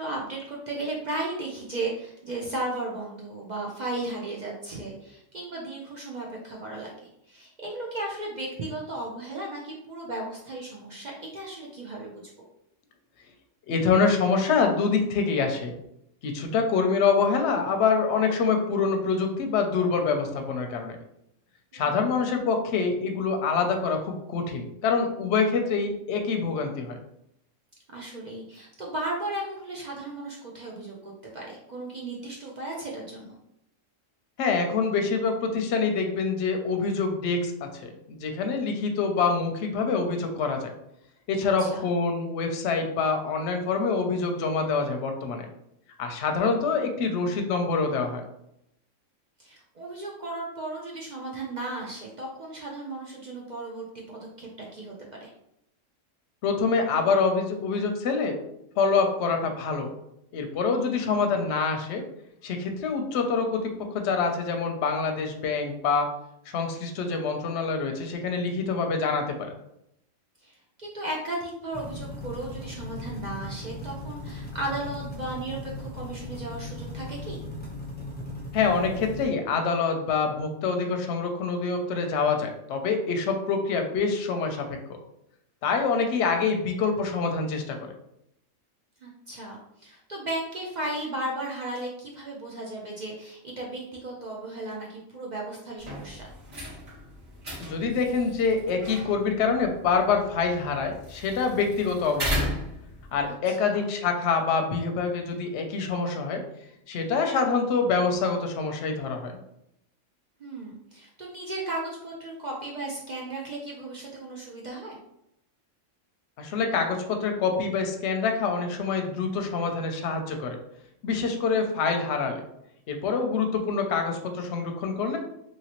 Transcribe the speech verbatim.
তো আপডেট করতে গেলে প্রায়ই দেখি যে, যে সার্ভার বন্ধ বা ফাইল হারিয়ে যাচ্ছে কিংবা দীর্ঘ সময় অপেক্ষা করা লাগে। এগুলো কি আসলে ব্যক্তিগত অবহেলা নাকি পুরো ব্যবস্থারই সমস্যা? এটা আসলে কিভাবে বুঝবো? এ ধরনের সমস্যা দুদিক থেকেই আসে। কিছুটা কর্মীর অবহেলা, আবার অনেক সময় পুরনো প্রযুক্তি বা দুর্বল ব্যবস্থাপনার কারণে। সাধারণ মানুষের পক্ষে এগুলো আলাদা করা খুব কঠিন, কারণ উভয় ক্ষেত্রেই একই ভোগান্তি হয়। আসলেই। তো বারবার এমন হলে সাধারণ মানুষ কোথায় অভিযোগ করতে পারে? কোনো কি নির্দিষ্ট উপায় আছে এটার জন্য? হ্যাঁ, এখন বেশিরভাগ প্রতিষ্ঠানেই দেখবেন যে অভিযোগ ডেস্ক আছে, যেখানে লিখিত বা মৌখিকভাবে অভিযোগ করা যায়। এছাড়াও আচ্ছা। ফোন, ওয়েবসাইট বা অনলাইন ফর্মে অভিযোগ জমা দেওয়া যায় বর্তমানে। আর সাধারণত একটি রসিদ নম্বরও দেওয়া হয়। অভিযোগ করার পরও যদি সমাধান না আসে, তখন সাধারণ মানুষের জন্য পরবর্তী পদক্ষেপটা কি হতে পারে? প্রথমে আবার অভিযোগ অভিযোগ সেলে ফলো আপ করাটা ভালো। এরপরেও যদি সমাধান না আসে, সেক্ষেত্রে উচ্চতর কর্তৃপক্ষ যারা আছে, যেমন বাংলাদেশ ব্যাংক বা সংশ্লিষ্ট যে মন্ত্রণালয় রয়েছে, সেখানে লিখিতভাবে জানাতে পারেন। কিন্তু একাধিকবার অভিযোগ করেও যদি সমাধান না আসে, তখন আদালত বা নিরপেক্ষ কমিশনে যাওয়ার সুযোগ থাকে কি? হ্যাঁ, অনেক ক্ষেত্রেই আদালত বা ভোক্তা অধিকার সংরক্ষণ অধিদপ্তরে যাওয়া যায়, তবে এসব প্রক্রিয়া বেশ সময় সাপেক্ষ। তাই অনেকেই আগেই বিকল্প সমাধান চেষ্টা করে। আচ্ছা। তো ব্যাংকে ফাইল বারবার হারালে কিভাবে বোঝা যাবে যে এটা ব্যক্তিগত অবহেলা নাকি পুরো ব্যবস্থারই সমস্যা? যদি দেখেন যে একই কর্মীর কারণে বারবার ফাইল হারায়, সেটা ব্যক্তিগত অবহেলা। আর আচ্ছা। একাধিক শাখা বা বিভাগে যদি একই সমস্যা হয়, সেটা সাধারণত ব্যবস্থাগত সমস্যাই ধরা হয়। হুম। তো নিজের কাগজপত্রের কপি বা স্ক্যান রাখলে কি ভবিষ্যতে কোনো সুবিধা হয়? আসলে কাগজপত্রের কপি বা স্ক্যান রাখা অনেক সময় দ্রুত সমাধানে সাহায্য করে, বিশেষ করে ফাইল হারালে। এরপরেও গুরুত্বপূর্ণ কাগজপত্র সংরক্ষণ করলে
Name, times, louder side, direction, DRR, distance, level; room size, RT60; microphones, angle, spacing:
voice 1, 0.0-12.2 21.7-22.1 27.9-33.3 41.6-41.9 49.4-55.3 60.9-61.2 70.4-77.4 89.0-96.3 103.3-103.8 110.4-115.0 121.5-121.6, right 2 dB, 55° right, -2 dB, 0.5 m, -35 dB
voice 2, 13.7-15.7 16.2-21.0 21.7-27.0 34.4-40.7 41.3-45.5 46.0-48.2 56.4-58.4 58.8-59.9 60.3-62.0 62.4-66.1 66.5-69.5 78.5-84.8 85.6-87.8 97.6-102.5 103.1-106.4 106.9-109.4 116.4-120.6 121.0-122.4 122.9-125.2, left 4 dB, 70° left, 4 dB, 0.8 m, -26 dB
sound 1, 71.7-79.3, left 1 dB, 10° left, 0.6 m, -38 dB
sound 2, 95.8-103.3, equal, 30° right, 1.1 m, -36 dB
3.1 x 2.9 x 2.9 m, 0.78 s
omnidirectional pair, 1.3 m